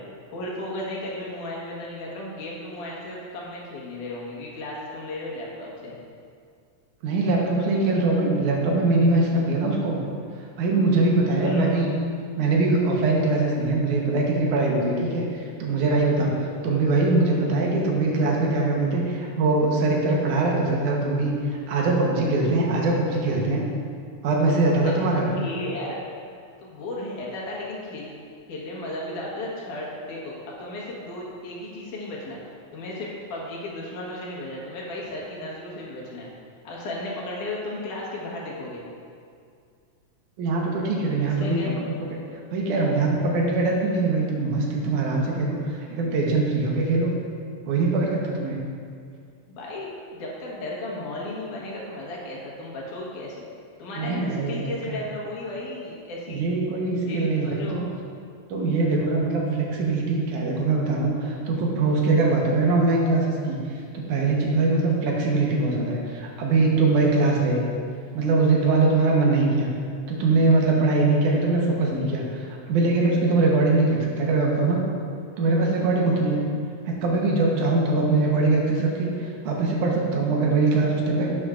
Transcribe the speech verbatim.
Full focus है कि तुम्हें मोबाइल में नहीं लग रहा हो, गेम तुम मोबाइल से तो कम में खेल नहीं रहे होंगे क्योंकि क्लासेस तुम ले रहे हो लैपटॉप से। नहीं लैपटॉप से ही खेल रहा हूँ, लैपटॉप में मिनिमाइज कर दिया ना उसको। भाई मुझे भी पता है, चलो। मैं भी मैंने भी ऑफलाइन क्लासेस ली है, मुझे भी पता है कितनी पढ़ाई होती है, ठीक है। तो मुझे भाई बता, तुम भी भाई, मुझे पता है कि तुम भी क्लास में क्या करते थे। वो सर एक तरफ पढ़ा रहा है, दूसरी तरफ तुम भी आ जाओ पबजी खेलते हैं, आ जाओ पबजी खेलते हैं, और मैसेज आता था तुम्हारा। ठीक है यार, तो वो रहता था लेकिन खेल खेलने में मजा भी तो आता था। छड़ देखो, अब तुम्हें सिर्फ दो एक ही चीज से नहीं बचना। तुम्हें सिर्फ पबजी के दुश्मनों से नहीं बचना, तुम्हें भाई सर की नजरों से भी बचना है। अगर सर ने पकड़ लिया तो तुम क्लास के बाहर दिखोगे। यहाँ पे तो ठीक है, यहाँ पे भी इसलिए पकड़ पकड़ भाई कह रहा हूँ, यहाँ पे पकड़ के डर भी नहीं है भाई, तुम मस्त एकदम आराम से खेलो, एकदम टेंशन फ्री होके खेलो, कोई नहीं पकड़ सकता तुम्हें। भाई जब तक डर का माहौल ही नहीं बनेगा तो मजा कैसा, तुम बचोगे कैसे, तुम्हारा नहीं भाई स्किल कैसे डेवलप होगी भाई ऐसी। ये कोई ये स्किल भी नहीं भाई, सोचो। तुम तुम ये देखो ना, मतलब फ्लेक्सिबिलिटी क्या है, देखो मैं बता रहा हूँ तुमको प्रोज की अगर बात करें ना ऑनलाइन क्लासेस की, तो पहली चीज भाई मतलब फ्लेक्सिबिलिटी बहुत ज़्यादा है। अभी तुम भाई क्लास गए, मतलब उस दिन तुम्हारा तुम्हारा मन नहीं किया, तो तुमने मतलब पढ़ाई नहीं किया, तुमने फोकस नहीं किया। अभी लेकिन उसकी तुम रिकॉर्डिंग नहीं देख सकते, अगर बताओ ना, तो मेरे पास रिकॉर्डिंग होती है, मैं कभी भी जब चाहूँ तो अपनी रिकॉर्डिंग एक्सेस करके वापस से पढ़ सकता हूँ, अगर मेरी क्लास उस टाइम पे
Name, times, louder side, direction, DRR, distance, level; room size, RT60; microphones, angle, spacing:
voice 1, 0.3-5.9 11.4-11.7 24.8-26.0 26.6-28.1 28.5-32.4 32.7-36.3 36.6-38.8 41.2-41.8 49.5-53.5 53.8-56.5 57.0-57.9, left 1 dB, 80° left, -4 dB, 2.9 m, -34 dB
voice 2, 7.0-10.0 10.6-11.9 12.4-23.6 24.2-25.3 40.4-41.6 42.5-47.1 47.7-48.6 54.0-55.0 56.3-57.8 58.5-63.6 63.9-67.6 68.1-69.7 70.1-74.8 75.4-76.4 76.9-81.3, right 3 dB, 75° right, -1 dB, 2.5 m, -22 dB
11.5 x 7.9 x 2.5 m, 2.3 s
omnidirectional pair, 3.6 m